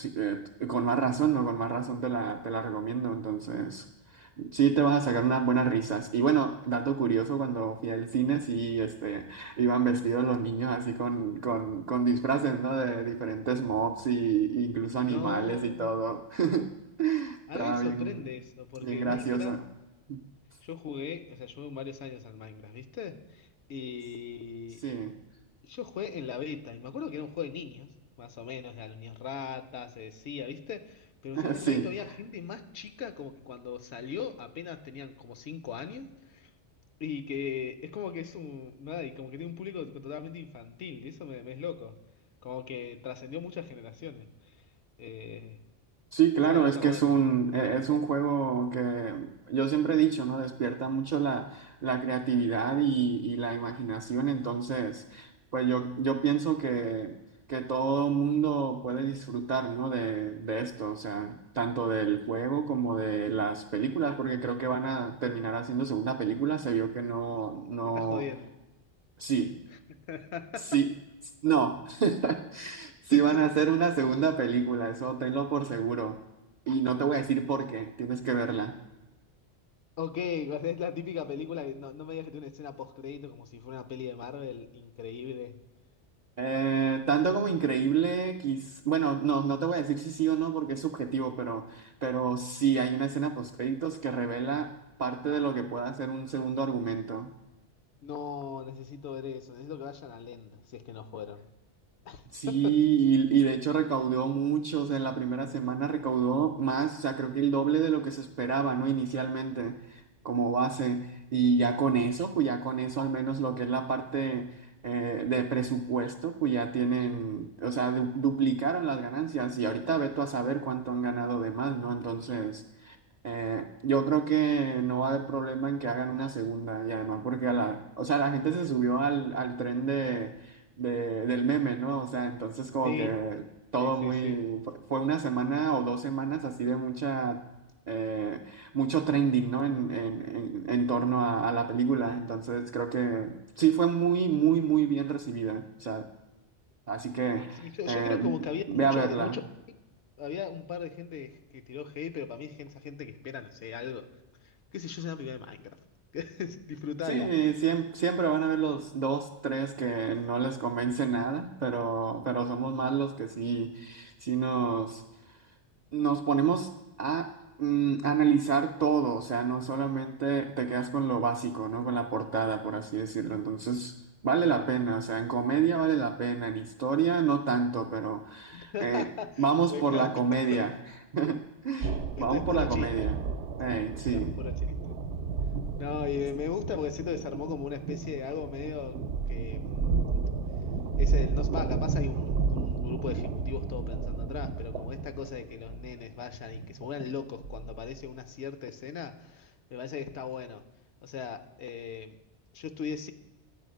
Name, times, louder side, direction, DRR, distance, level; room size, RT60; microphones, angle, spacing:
voice 1, 0.0-16.7 17.0-18.2 18.8-19.6 20.1-20.2 24.8-25.2 31.4-31.9 46.1-57.2 57.5-68.3 69.2-69.6 70.7-70.9 71.4-76.2 76.7-78.8 86.4-94.7 95.0-97.3 102.3-123.0 123.2-133.4 133.7-137.4 137.9-146.1 146.9-148.4 148.7-149.4 157.1-165.0 165.3-165.4 165.9-166.7 167.0-167.3 167.6-173.9 174.2-179.1 179.4-180.7 181.1-183.2 183.6-184.3, right 6 dB, 55° right, 5 dB, 0.4 m, -28 dB
voice 2, 15.0-15.9 17.5-19.6 20.6-24.8 25.6-27.9 28.2-36.5 37.0-41.9 42.4-44.3 45.0-45.6 46.4-47.0 67.3-67.4 67.8-68.5 70.1-70.8 73.1-73.4 80.0-85.6 98.0-101.5 102.1-102.8 132.8-133.1 133.8-134.4 147.6-148.6 148.9-149.4 150.2-154.1 154.4-155.8 156.1-157.3 174.4-174.7 178.5-180.2 180.5-180.7 182.2-183.1 184.1-185.0 185.8-189.0 189.3-190.1 191.0-200.6 201.0-202.2 202.5-203.1, left 8 dB, 70° left, 11 dB, 0.9 m, -38 dB
sound 1, 181.8-198.0, right 5 dB, 75° right, 0.9 m, -32 dB
9.5 x 4.9 x 6.3 m, 1.0 s
omnidirectional pair, 1.2 m